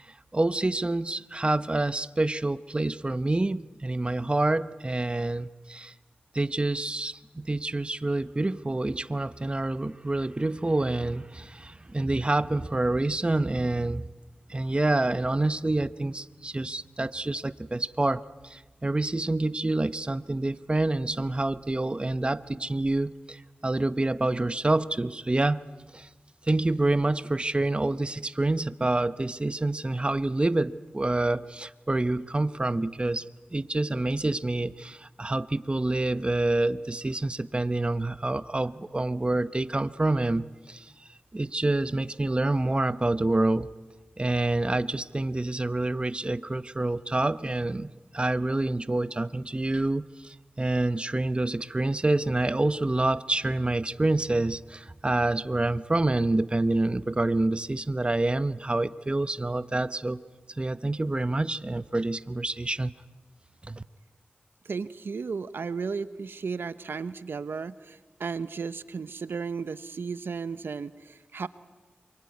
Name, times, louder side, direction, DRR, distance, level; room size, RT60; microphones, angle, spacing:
voice 1, 0.0-5.9 6.3-14.0 14.5-25.6 25.9-26.1 26.4-33.3 33.5-40.9 41.3-43.7 44.2-60.2 60.5-62.9 63.6-63.8, right 2 dB, 30° right, 14 dB, 0.9 m, -27 dB
voice 2, 64.6-71.5, right 5 dB, 80° right, 14 dB, 0.9 m, -34 dB
26.5 x 23.5 x 9.6 m, 1.2 s
cardioid pair, 45°, 4 cm